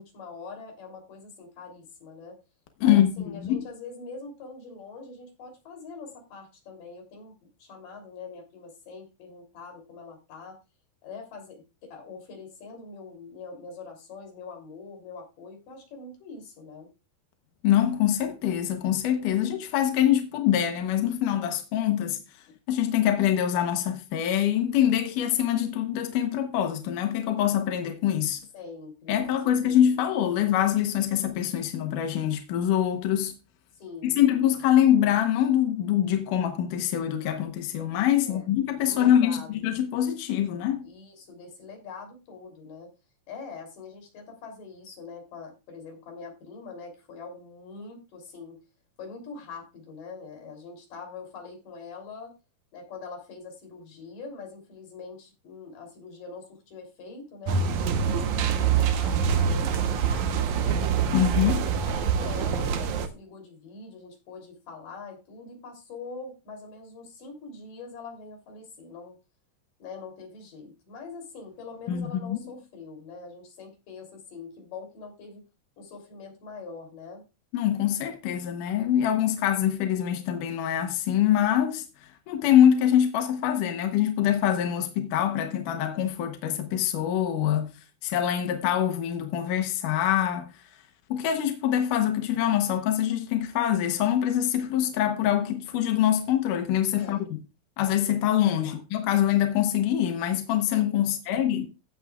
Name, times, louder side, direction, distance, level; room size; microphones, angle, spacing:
voice 1, 0.0-2.4 2.8-10.6 11.0-16.9 28.5-29.8 33.7-34.4 38.2-38.5 38.8-39.7 40.8-42.9 43.3-48.6 49.0-52.3 52.7-60.8 61.3-69.2 69.8-75.4 75.8-77.2 96.9-97.2 98.6-98.8 101.0-101.6, left 4 dB, 50° left, 4.6 m, -43 dB
voice 2, 2.8-3.6 17.6-22.2 22.7-28.4 29.1-33.3 34.0-40.9 61.1-61.6 71.9-72.4 77.5-81.8 82.3-87.7 88.0-90.5 91.1-97.4 97.8-101.7, left 10 dB, 70° left, 2.0 m, -24 dB
sound 1, 57.5-63.1, right 7 dB, 85° right, 1.7 m, -25 dB
15.5 x 8.7 x 2.4 m
omnidirectional pair, 4.9 m